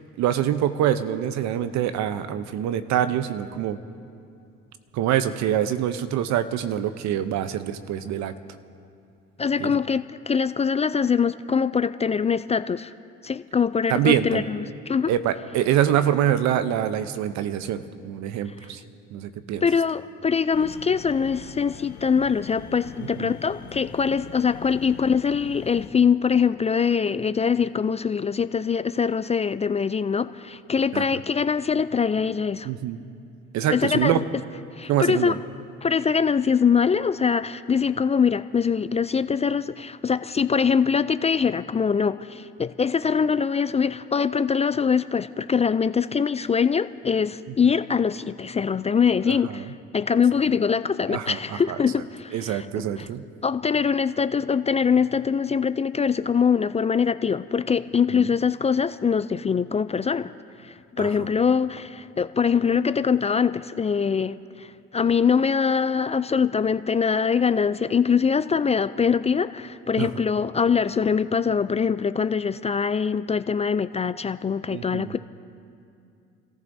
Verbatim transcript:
Lo asocio un poco a eso, no necesariamente a, a un fin monetario, sino como, como eso, que a veces no disfruto los actos, sino lo que va a hacer después del acto. O sea, Y como que, que las cosas las hacemos como por obtener un estatus, ¿sí? Como por, por también, obtener... Ujú. epa, e- esa es una forma de ver la, la, la instrumentalización, como un ejemplo, sí. No sé qué piensas tú. Pero, pero digamos que eso no es en sí tan malo, o sea, pues de pronto, ¿qué, cuál es, o sea, cuál, y cuál es el, el fin, por ejemplo, de ella decir cómo subir los siete cie- cerros de, de Medellín, ¿no? ¿Qué le trae, Ajá. qué ganancia le trae a ella eso? Ujú. Exacto, Esa es un ganancia, logro. es- ¿Cómo por así un esa, logro? por esa ganancia es mala, o sea, decir como, mira, me subí los siete cerros, o sea, si por ejemplo a ti te dijera como, no, e- ese cerro no lo voy a subir, o de pronto lo subo después, porque realmente es que mi sueño es Ujú. ir a los siete cerros de Medellín. Ajá. Ahí cambia un poquitico la cosa, ¿no? Ajá, ajá, exacto. Exacto, exacto. Obtener un estatus, obtener un estatus no siempre tiene que verse como una forma negativa, porque incluso esas cosas nos definen como personas. Por Ajá. ejemplo, eh, por ejemplo, lo que te contaba antes, eh, a mí no me da absolutamente nada de ganancia, inclusive hasta me da pérdida, por Ajá. ejemplo, hablar sobre mi pasado, por ejemplo, cuando yo estaba en todo el tema de Metacha, Punca y toda la Ujú.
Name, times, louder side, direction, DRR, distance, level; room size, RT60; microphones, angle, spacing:
voice 1, 0.2-3.8 4.9-8.3 9.6-9.8 13.9-14.4 15.1-18.8 19.1-19.6 23.2-23.3 30.9-31.0 32.6-33.0 33.5-34.3 34.9-35.4 47.6-47.7 49.3-49.6 51.1-51.8 52.3-53.2 58.1-58.3 61.0-61.3 70.0-70.1 74.7-75.1, right 10 dB, 70° right, 11 dB, 0.8 m, -25 dB
voice 2, 9.4-12.9 13.2-15.1 19.6-32.7 33.7-34.2 34.8-35.3 35.8-52.7 53.0-53.1 53.4-60.3 60.6-75.2, left 6 dB, 20° left, 13 dB, 0.4 m, -23 dB
sound 1, 20.5-25.9, left 8 dB, 75° left, 1.1 m, -43 dB
30.0 x 14.5 x 2.7 m, 2.5 s
supercardioid pair, 65°, 29 cm